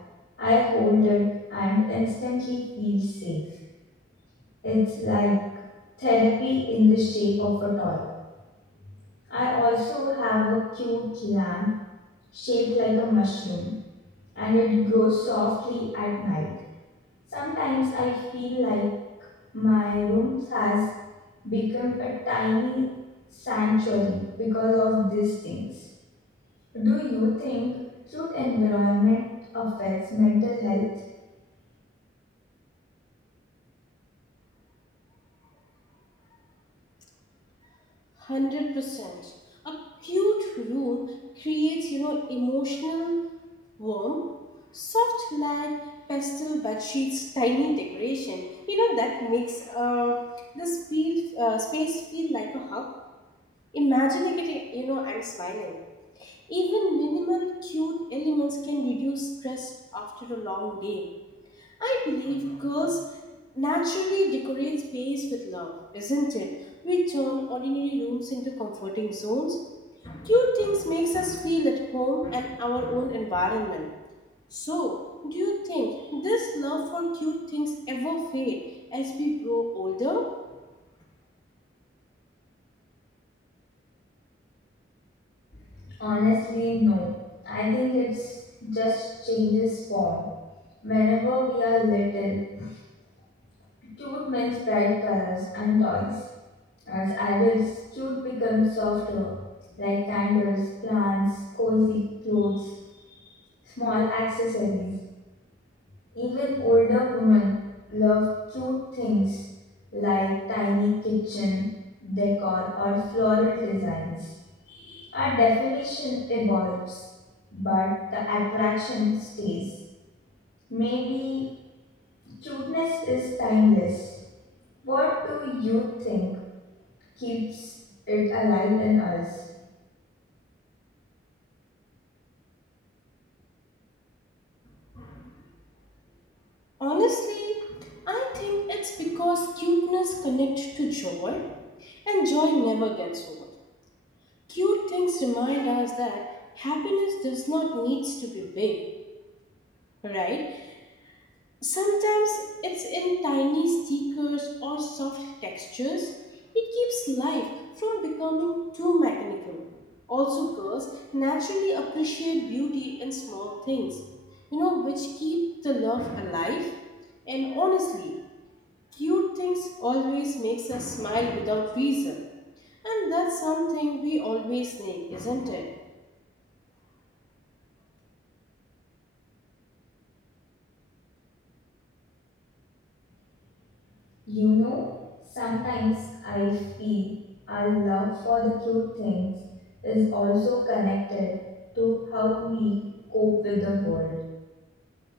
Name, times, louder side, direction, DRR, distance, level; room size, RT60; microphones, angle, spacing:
voice 1, 0.4-3.4 4.6-5.4 6.0-8.0 9.3-11.7 12.3-13.7 14.4-16.5 17.3-18.9 19.5-20.8 21.4-22.8 23.3-25.8 26.7-27.8 28.1-29.2 29.5-30.9 86.0-87.1 87.4-88.3 88.6-90.2 90.8-92.7 94.0-96.2 96.9-99.3 99.8-102.7 103.8-104.9 106.1-107.5 107.9-109.4 109.9-111.7 112.0-114.3 114.7-117.0 117.5-119.6 120.7-121.4 122.3-124.1 124.8-126.3 127.2-127.7 128.1-129.4 184.3-184.8 185.4-186.0 186.2-187.1 187.5-189.3 189.8-191.3 191.7-194.1, left 2 dB, 60° left, -11 dB, 5.5 m, -24 dB
voice 2, 38.2-39.3 39.6-43.2 43.8-44.2 44.7-45.8 46.1-50.2 50.5-52.9 53.7-55.8 56.2-61.1 61.8-63.0 63.6-66.5 66.8-69.6 70.0-73.9 74.5-75.0 75.2-78.6 78.9-80.2 135.0-135.3 136.8-141.5 141.8-143.5 144.5-146.3 146.6-148.8 150.0-150.7 151.6-156.1 156.5-157.5 157.8-159.6 160.1-164.0 164.5-166.7 167.3-168.1 168.9-172.2 172.8-175.7, equal, 25° left, -1 dB, 2.6 m, -27 dB
18.0 x 7.4 x 7.6 m, 1.2 s
head